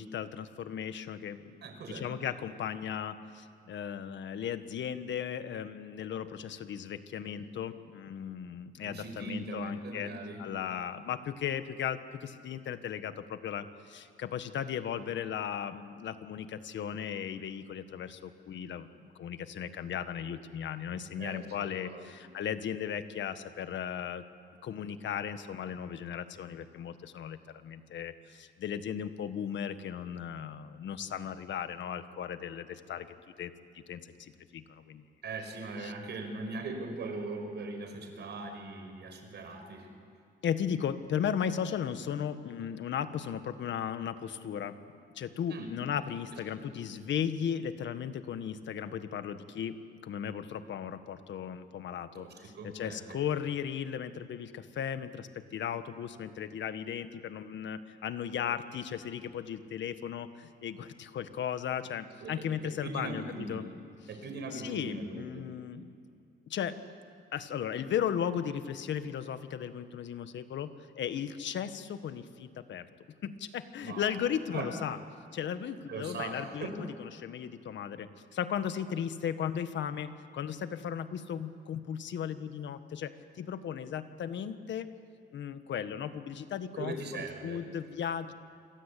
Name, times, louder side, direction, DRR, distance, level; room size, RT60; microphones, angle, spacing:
voice 1, 0.0-10.1 10.4-24.2 24.6-35.0 35.8-35.9 40.4-49.8 50.0-63.6 64.5-66.0 66.5-66.8 67.3-72.8 73.2-75.0 75.3-84.9 85.3-88.3, left 8 dB, 75° left, 10 dB, 1.5 m, -36 dB
voice 2, 1.6-2.0 8.8-10.4 21.2-22.1 35.2-39.9 45.5-45.7 46.3-46.4 52.1-53.3 62.2-63.8 64.1-65.5 73.8-74.2 74.5-74.7 75.9-76.7 86.7-87.6, right 3 dB, 65° right, 5 dB, 5.4 m, -40 dB
28.0 x 24.0 x 8.5 m, 2.5 s
cardioid pair, 115°, 19 cm